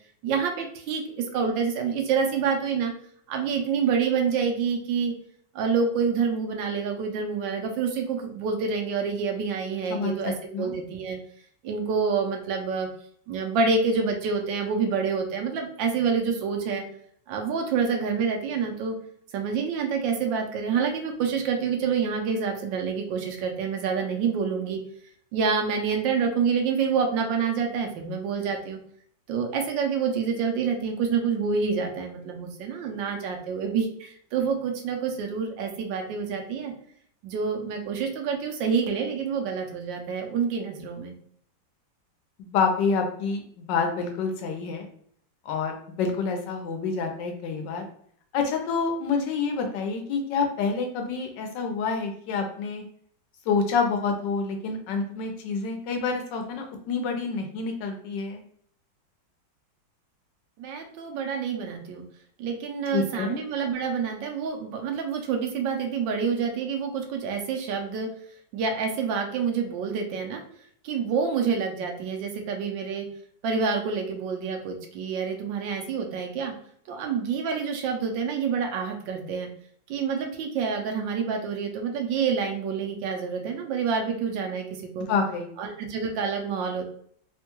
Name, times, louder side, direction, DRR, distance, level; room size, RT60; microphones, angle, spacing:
voice 1, 0.2-2.9 3.3-5.1 5.5-11.2 11.6-12.9 13.3-16.8 17.3-19.0 19.3-24.8 25.3-28.8 29.3-36.7 37.2-41.1 60.6-62.0 62.4-68.1 68.5-70.4 70.8-73.1 73.4-76.5 76.9-79.5 79.9-85.1 85.6-86.8, right 5 dB, 80° right, 3 dB, 1.3 m, -27 dB
voice 2, 9.9-10.7 42.4-43.4 43.7-44.8 45.5-47.8 48.3-52.8 53.5-58.4 62.9-63.4 85.1-85.5, left 5 dB, 75° left, 4 dB, 1.1 m, -27 dB
3.5 x 2.2 x 2.9 m, 0.63 s
omnidirectional pair, 2.1 m